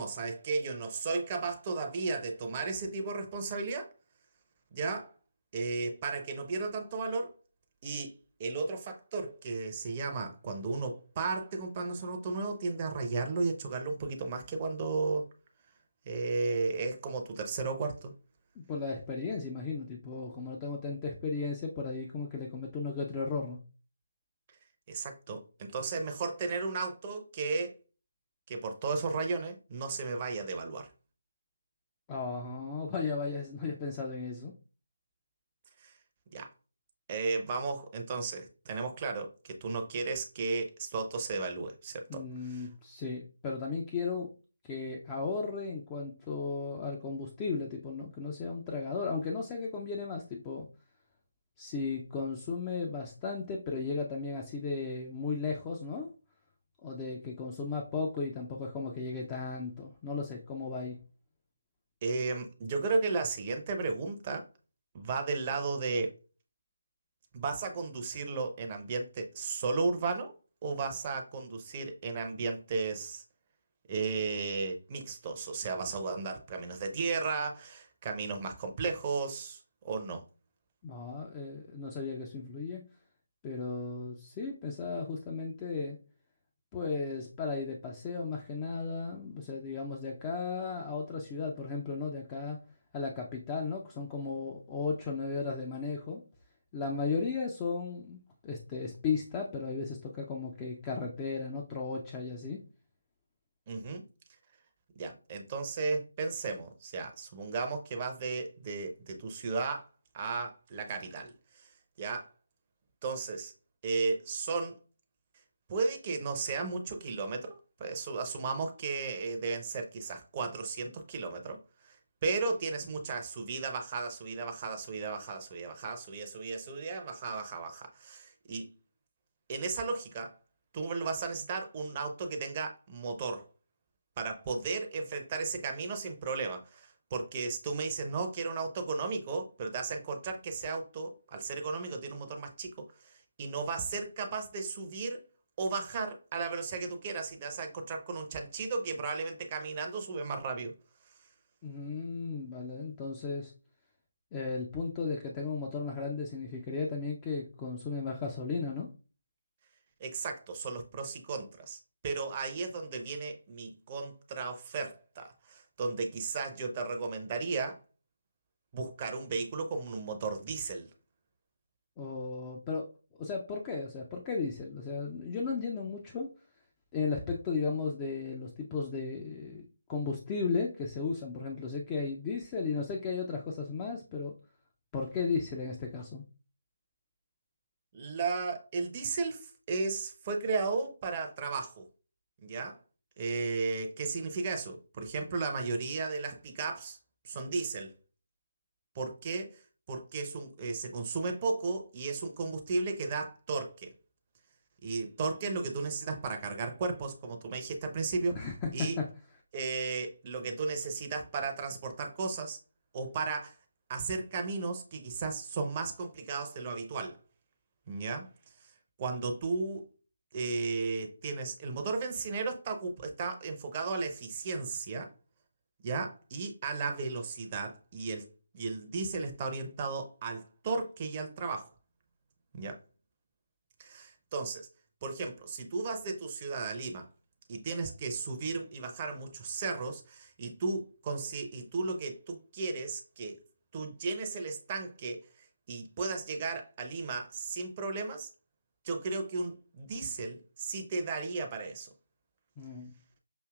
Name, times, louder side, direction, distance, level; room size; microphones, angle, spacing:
voice 1, 0.0-3.9 4.7-5.1 5.5-7.3 7.8-8.1 8.4-15.3 16.1-18.1 24.9-27.7 28.5-30.9 35.8-35.9 36.3-36.5 37.1-42.7 62.0-64.4 64.9-66.1 67.3-70.3 70.6-73.2 73.9-80.2 103.7-104.0 105.0-109.9 110.1-111.7 112.0-112.3 113.0-113.5 113.8-114.7 115.7-121.6 121.8-122.0 122.2-128.7 129.5-130.3 130.7-133.5 134.2-145.2 145.6-150.7 160.0-167.8 168.7-170.9 187.9-191.8 192.4-192.8 193.2-197.0 197.2-197.9 199.0-199.6 199.9-203.9 204.8-208.4 208.7-209.0 209.5-212.6 212.9-213.5 213.9-217.2 217.9-218.3 219.0-219.8 220.3-225.1 225.8-231.7 232.5-232.8 233.8-234.7 235.0-237.1 237.5-243.4 243.7-245.2 245.7-248.3 248.8-251.9, right 4 dB, 25° right, 0.6 m, -34 dB
voice 2, 18.6-23.6 32.1-34.5 42.1-44.3 44.7-50.7 51.6-56.1 56.8-61.0 80.8-82.8 83.4-86.0 86.7-92.6 92.9-96.2 96.7-102.6 151.6-153.5 154.3-158.9 172.0-172.9 173.2-176.3 176.9-184.3 184.9-186.2 208.3-209.1 252.6-252.9, left 4 dB, 20° left, 0.4 m, -35 dB
6.1 x 2.7 x 2.3 m
figure-of-eight pair, 155°, 0 cm